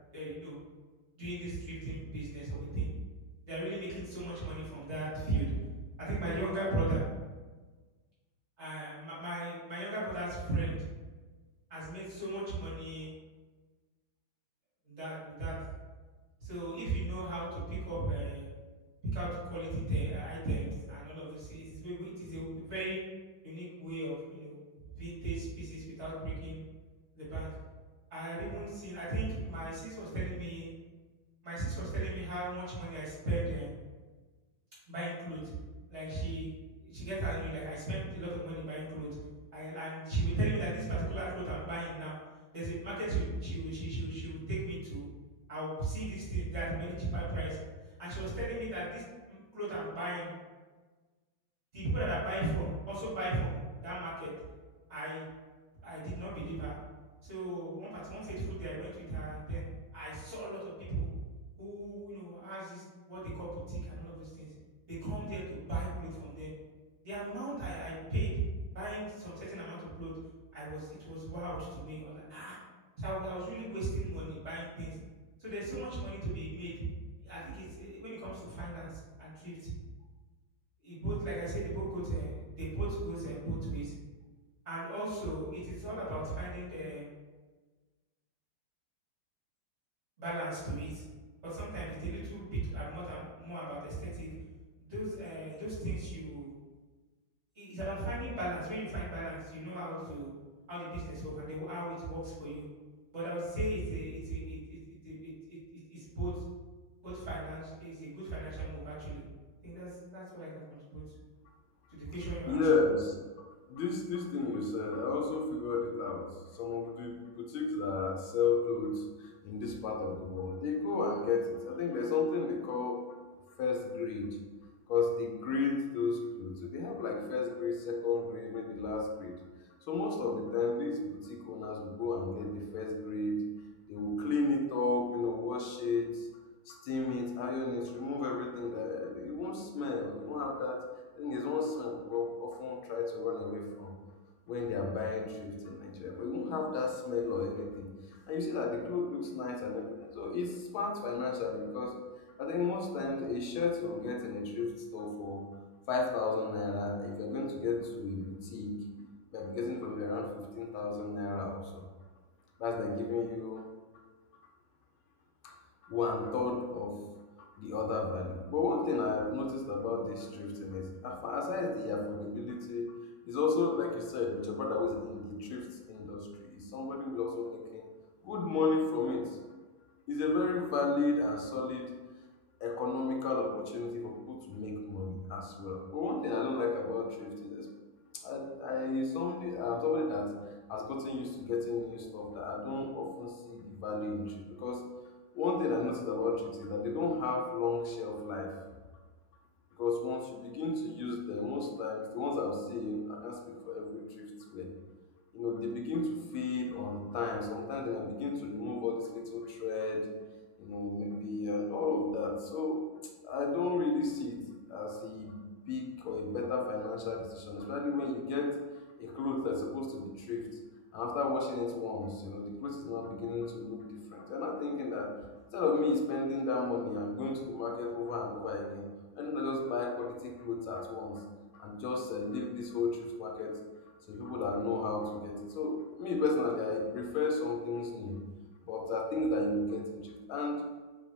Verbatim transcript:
uh, you know, doing this thrifting business or anything. They're really making so much money from that field. I think my younger brother, uh, my, my my younger brother's friend, has made so much money that that. So if you know how to pick up, uh, pick out quality te- uh, items and all of this, it's very, it is a very unique way of you know vintage pieces without breaking the bank. I have even seen. I think my sis was telling me my sis was telling me how much money I spent um, buying clothes. Like she she gets angry, like I spent a lot of money buying clothes. And, and she will tell me that this particular clothes I'm buying now, there's a market she will- she will- she she, she will take me to. I'll see this thing that very cheaper price. And she was telling me that this mm, clothes I'm buying, the people that I buy from also buy from that market. I I did not believe her. So one part one fateful day I went with her, and then I saw a lot of people who you know has this what they call boutique and all of those things. They come there to buy clothes from them. The amount I, I paid buying some certain amount of clothes, I was it was wild to me. I was like, ah, so I was, I was really wasting money buying things. So there's so much money to be made. I think it's eh, when it comes to finance and thrift, it both like I said, they both goes uh, they both goes uh, both ways. And also it is all about finding the balance to it. But sometimes it's a little bit uh, more than more about aesthetic. Those uh, those things you it's about finding balance. When you find balance, you know how to how the business works and the, how it works for you. But I would say it's a it's a it, it, it, it, it, it, it's both both finance it's a good financial move actually. I think that's that's what I can contribute to the question you asked. Yes, this this thing you said, I also figured it out. Some of the boutiques that sell clothes in this part of the world, they go and get it. I think there's something they call first grade, because they grade those clothes. So they have like first grade, second grade, maybe last grade. So most of the time, these boutique owners will go and get the first grade. They will clean it up, you know, wash it, steam it, iron it, remove everything that it won't smell. You won't have that. I think there's one smell people often try to run away from when they are buying thrift in Nigeria. But you won't have that smell or anything. And you see that the clothes looks nice and everything. So it's smart financially because I think most times a shirt you'll get in a thrift store for five thousand naira, if you're going to get to a boutique, you'll be getting probably around fifteen thousand naira or so. That's like giving you one third of the other value. But one thing I've noticed about this thrifting is, af- aside the affordability, is also like you said, with your brother was in the thrift industry, is somebody who's also making good money from it. It's a very valid and solid economical opportunity for people to make money as well. But one thing I don't like about thrifting is I, I somebody I'm somebody that has gotten used to getting new stuff that I don't often see the value in thrift because one thing I noticed about thrift is that they don't have long shelf life because once you begin to use them, most times the ones I've seen, I can't speak for every thrift wear, you know, they begin to fade on time. Sometimes they might begin to remove all this little thread, you know, maybe and all of that. So I don't really see it as a big or a better financial decision, especially when you get a clothes that's supposed to be thrift. And after washing it once, you know, the clothes is now beginning to look different. You're not thinking that instead of me spending that money and going to the market over and over again, why don't I just buy quality clothes at once and just uh, leave this whole thrift market to people that know how to get it. So me personally, I prefer some things new, but uh, things that you get in thrift. And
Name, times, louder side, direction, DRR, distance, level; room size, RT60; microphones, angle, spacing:
voice 1, 0.1-0.6 1.2-2.9 3.4-5.5 6.0-7.0 8.6-10.8 11.7-13.1 14.9-15.5 16.4-18.5 19.0-23.0 23.4-24.6 24.9-26.6 27.1-27.5 28.1-30.7 31.4-33.7 34.9-35.5 35.9-36.5 36.8-39.2 39.5-42.1 42.5-45.0 45.5-47.6 48.0-50.3 51.7-54.3 54.9-55.3 55.8-56.7 57.2-59.7 59.9-61.0 61.6-64.5 64.9-66.5 67.0-68.4 68.7-70.1 70.5-72.6 73.0-75.0 75.4-76.8 77.2-79.7 80.8-83.9 84.6-87.1 90.2-91.0 91.4-94.3 94.8-96.5 97.5-100.3 100.7-102.6 103.1-106.4 107.0-109.2 109.6-111.0 111.9-112.6, right 2 dB, 40° right, -10 dB, 1.4 m, -37 dB
voice 2, 112.5-113.1 113.7-116.3 116.5-123.0 123.6-124.3 124.9-129.4 129.9-133.4 133.9-136.3 136.7-140.8 141.1-143.9 144.5-151.9 152.4-155.4 155.9-161.8 162.6-163.7 165.4-165.5 165.8-167.0 167.4-173.0 173.2-177.9 178.2-179.4 180.1-181.9 182.6-187.7 188.1-190.3 190.7-194.8 195.3-198.5 199.8-204.7 205.3-210.1 210.6-212.8 213.2-214.4 214.7-215.4 215.7-218.5 219.0-220.5 220.9-225.1 225.5-228.9 229.1-231.2 231.5-233.5 234.1-238.2 238.6-240.6, left 3 dB, 85° left, 1 dB, 1.4 m, -34 dB
3.4 x 3.2 x 2.6 m, 1.3 s
omnidirectional pair, 2.2 m